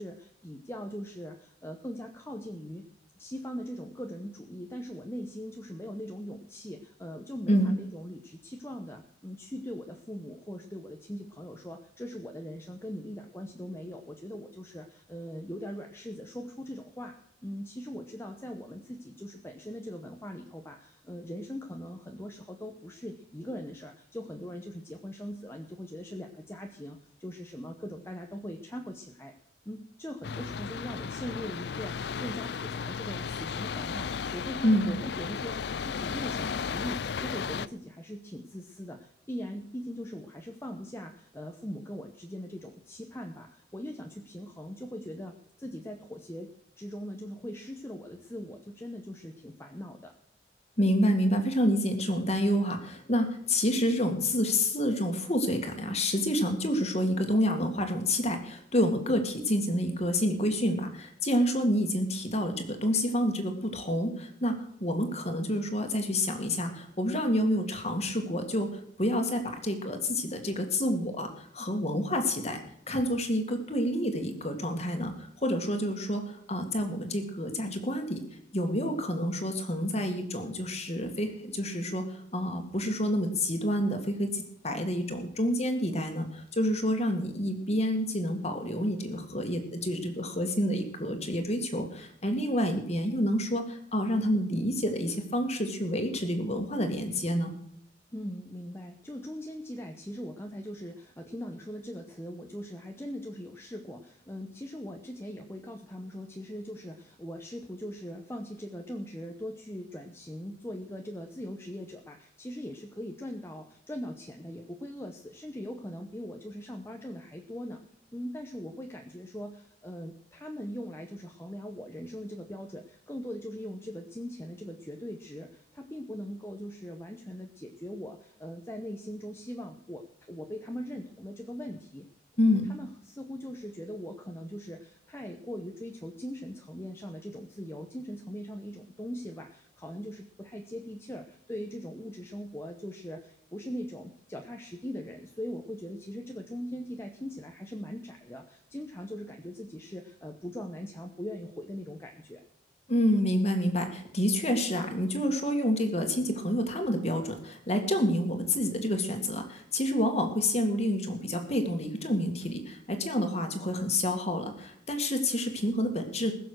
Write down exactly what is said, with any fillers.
是比较就是呃更加靠近于西方的这种个人主义，但是我内心就是没有那种勇气，呃，就没法那种理直气壮的，嗯，去对我的父母或者是对我的亲戚朋友说，这是我的人生，跟你一点关系都没有。我觉得我就是呃有点软柿子，说不出这种话。嗯，其实我知道，在我们自己就是本身的这个文化里头吧，呃，人生可能很多时候都不是一个人的事儿，就很多人就是结婚生子了，你就会觉得是两个家庭，就是什么各种大家都会掺和起来。嗯，这很多时候就让我陷入了一个更加复杂的这个死循环嘛。我会我会觉得说，自己越想独立，就会觉得自己还是挺自私的。必然，毕竟就是我还是放不下呃父母跟我之间的这种期盼吧。我越想去平衡，就会觉得自己在妥协之中呢，就是会失去了我的自我，就真的就是挺烦恼的。明白明白，非常理解你这种担忧哈。那其实这种自私的这种负罪感呀，实际上就是说一个东亚文化这种期待对我们个体进行的一个心理规训吧。既然说你已经提到了这个东西方的这个不同，那我们可能就是说再去想一下，我不知道你有没有尝试过，就不要再把这个自己的这个自我和文化期待看作是一个对立的一个状态呢？或者说就是说啊、呃，在我们这个价值观里，有没有可能说存在一种就是非就是说啊、呃，不是说那么极端的非黑即白的一种中间地带呢？就是说让你一边既能保留你这个核业就是这个核心的一个职业追求，哎，另外一边又能说哦，让他们理解的一些方式去维持这个文化的连接呢？嗯，明白。就是中间地带，其实我刚才就是呃听到你说的这个词，我就是还真的就是有试过。嗯，其实我之前也会告诉他们说，其实就是我试图就是放弃这个正职，多去转型做一个这个自由职业者吧。其实也是可以赚到赚到钱的，也不会饿死，甚至有可能比我就是上班挣的还多呢。嗯，但是我会感觉说，呃，他们用来就是衡量我人生的这个标准，更多的就是用这个金钱的这个绝对值，它并不能够就是完全的解决我，呃，在内心中希望我我被他们认同的这个问题。嗯，他们似乎就是觉得我可能就是太过于追求精神层面上的这种自由，精神层面上的一种东西吧，好像就是不太接地气儿。对于这种物质生活，就是不是那种脚踏实地的人，所以我会觉得其实这个中间地带听起来还是蛮窄的，经常就是感觉自己是呃不撞南墙不愿意回的那种感觉。嗯，明白明白，的确是啊，你就是说用这个亲戚朋友他们的标准来证明我们自己的这个选择，其实往往会陷入另一种比较被动的一个证明题里，哎，这样的话就会很消耗了。但是其实平衡的本质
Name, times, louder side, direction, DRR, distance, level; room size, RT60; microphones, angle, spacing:
voice 1, 0.0-2.9 3.2-17.2 17.4-29.3 29.6-46.5 46.8-50.2 98.1-117.8 118.1-130.0 130.3-132.1 132.4-152.4, equal, 15° left, 3 dB, 0.9 m, -40 dB
sound 1, 30.2-37.7, left 6 dB, 60° left, 0.4 m, -35 dB
voice 2, 50.8-64.5 64.8-72.6 72.9-78.2 78.5-97.5 132.4-132.7 152.9-166.3, equal, 35° left, 5 dB, 2.0 m, -28 dB
20.5 x 7.0 x 6.4 m, 0.73 s
head